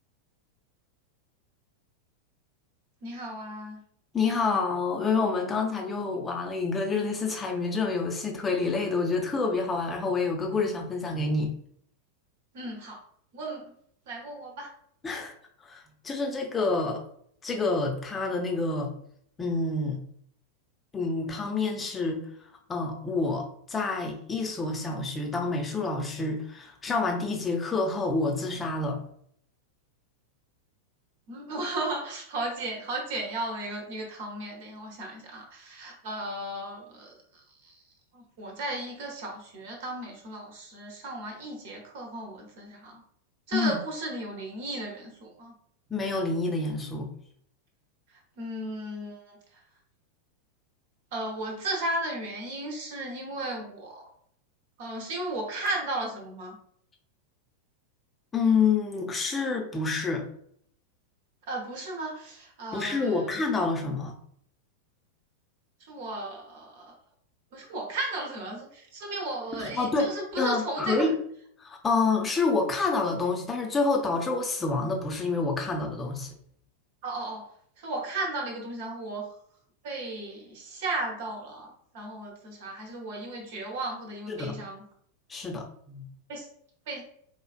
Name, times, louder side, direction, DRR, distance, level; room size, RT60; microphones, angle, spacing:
voice 1, 3.0-3.8 12.5-13.0 13.3-13.7 14.1-14.7 31.3-37.2 37.6-37.7 38.1-43.0 43.5-45.5 48.4-49.4 51.1-54.0 54.8-56.5 61.5-63.4 65.9-66.9 67.5-71.1 77.0-77.5 77.8-79.3 79.8-84.8 86.3-86.5 86.9-87.0, right 2 dB, 50° right, 1 dB, 0.9 m, -35 dB
voice 2, 4.1-11.5 15.0-15.3 15.7-17.0 17.4-18.9 19.4-20.0 20.9-22.2 22.7-29.0 43.5-43.8 45.9-47.1 58.3-60.3 62.7-64.1 69.5-71.2 71.6-76.3 84.3-84.6 85.3-86.1, left 4 dB, 15° left, 2 dB, 0.7 m, -28 dB
4.4 x 2.4 x 2.4 m, 0.66 s
figure-of-eight pair, 90°, 0 cm